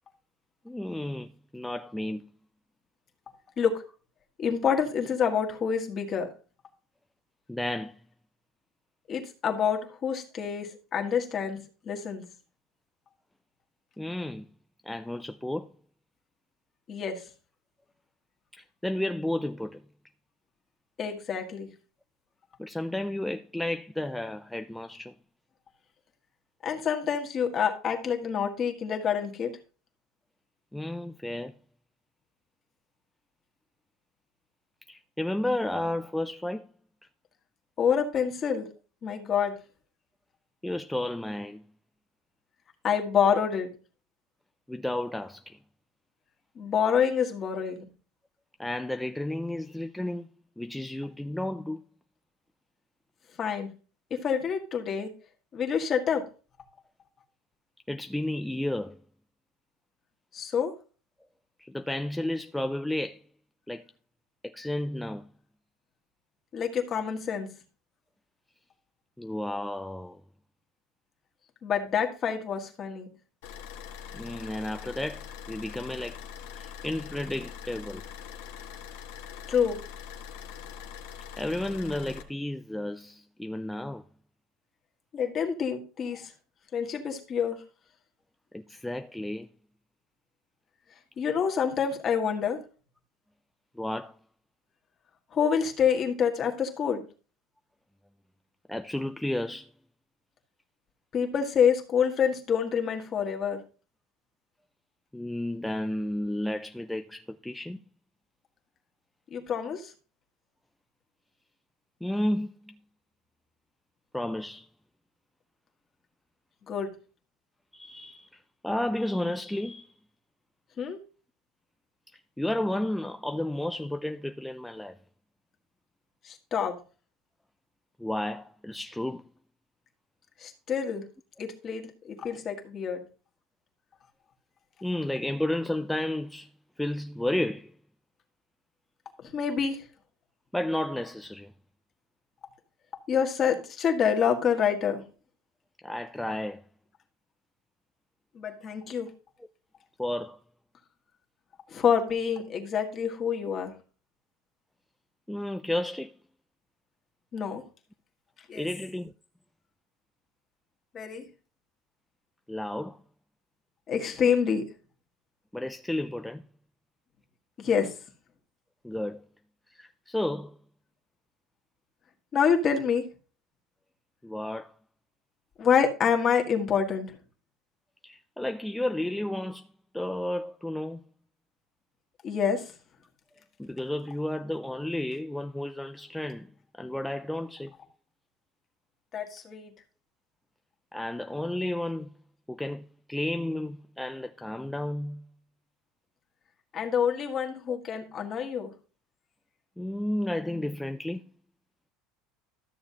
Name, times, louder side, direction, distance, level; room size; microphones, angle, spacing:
voice 1, 0.7-2.3 7.5-8.0 14.0-14.5 14.9-15.7 18.5-19.8 22.6-25.1 30.7-31.5 34.9-36.7 40.6-41.6 44.7-45.6 48.6-51.8 57.9-59.0 61.6-63.2 63.7-63.8 64.4-65.3 69.2-70.2 74.1-76.2 76.5-78.0 81.4-84.0 88.5-89.5 93.8-94.2 98.7-99.7 105.1-107.8 112.0-112.7 114.1-114.7 117.7-118.3 118.6-119.9 122.4-125.0 128.0-129.2 134.8-136.5 136.8-137.7 140.5-141.5 145.8-146.6 150.0-150.4 155.3-156.1 158.5-159.1 162.5-163.0 165.5-166.4 168.8-169.2 169.7-170.6 174.2-174.7 178.0-179.7 179.9-181.0 183.6-186.5 186.8-187.7 190.9-192.1 192.5-195.3 199.8-201.2, left 1 dB, 5° left, 0.3 m, -32 dB
voice 2, 4.4-6.3 9.1-11.6 11.8-12.3 16.9-17.2 21.0-21.7 26.6-29.5 37.8-38.7 39.0-39.6 42.8-43.7 46.5-47.8 53.4-53.7 54.1-55.1 55.5-56.2 60.3-60.7 66.5-67.5 71.6-73.1 79.5-79.8 85.1-86.3 86.7-87.6 91.2-92.6 95.3-97.0 101.1-103.6 109.3-109.9 116.7-116.9 120.8-121.0 126.2-126.7 130.4-131.0 131.4-133.0 139.3-139.8 143.1-145.0 148.3-149.1 151.7-153.7 157.3-157.6 158.5-158.7 160.9-161.2 163.9-164.6 167.6-167.9 172.3-173.0 175.6-177.1 182.2-182.6 189.1-189.7 196.7-198.7, left 7 dB, 35° left, 1.7 m, -27 dB
Car / Idling, 73.4-82.2, left 8 dB, 85° left, 1.3 m, -43 dB
13.0 x 7.0 x 2.8 m
supercardioid pair, 130°, 0 cm